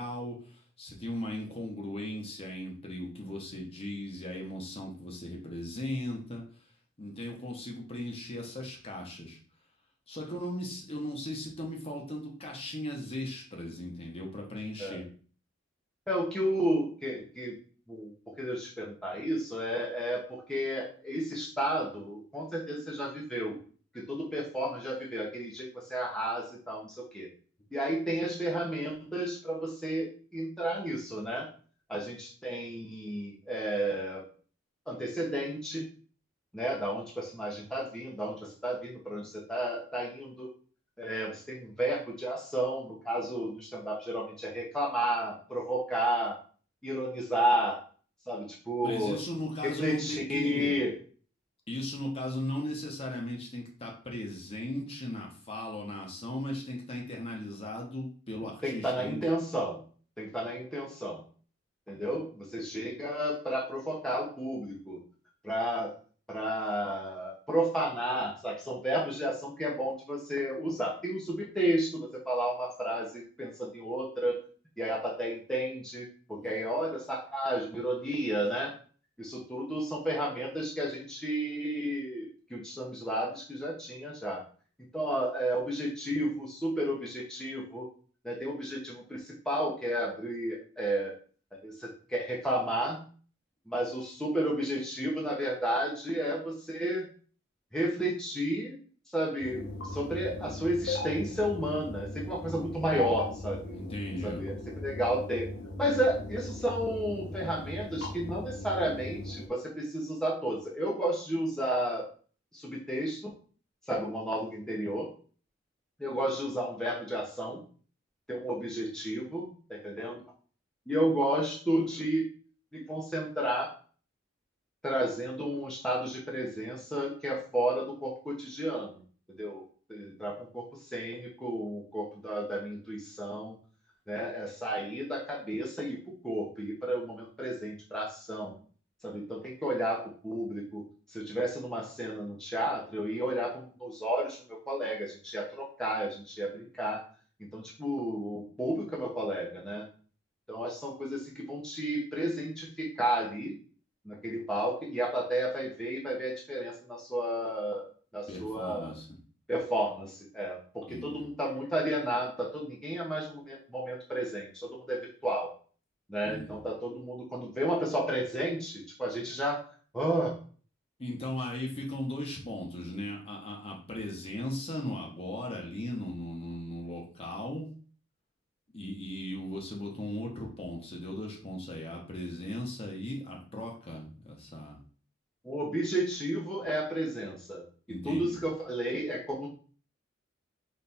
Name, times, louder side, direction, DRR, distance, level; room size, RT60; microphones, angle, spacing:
voice 1, 0.0-6.4 7.0-9.4 10.1-15.0 48.8-50.8 51.7-59.2 76.4-76.5 103.7-104.4 158.3-159.0 160.9-161.2 166.2-166.6 171.0-177.7 178.7-184.8 186.6-186.7 187.9-188.4, left 1 dB, 30° left, 1 dB, 1.0 m, -38 dB
voice 2, 16.1-17.6 17.9-18.1 18.4-23.5 23.9-27.3 27.7-31.5 31.9-34.3 34.9-35.9 36.5-40.5 41.0-46.4 46.8-47.8 48.3-49.2 49.6-50.9 58.6-59.8 60.2-61.2 61.9-65.0 65.4-65.9 66.3-74.4 74.8-78.7 79.2-84.4 84.9-87.9 88.2-91.1 91.6-93.0 93.7-97.1 97.7-98.8 99.1-103.8 104.2-104.5 104.8-105.5 105.8-112.1 112.5-113.3 113.9-115.1 116.0-117.6 118.3-120.2 120.9-122.2 122.7-123.7 124.8-129.0 129.4-129.6 129.9-133.6 134.1-136.0 136.2-138.5 139.0-140.8 141.1-147.0 147.4-149.9 150.5-153.5 154.0-157.9 158.1-158.9 159.5-165.5 166.1-169.6 169.9-170.3 185.4-189.5, right 1 dB, 5° left, -4 dB, 0.8 m, -32 dB
sound 1, 99.4-109.5, left 2 dB, 75° left, 0.9 m, -39 dB
4.2 x 3.3 x 3.5 m, 0.41 s
head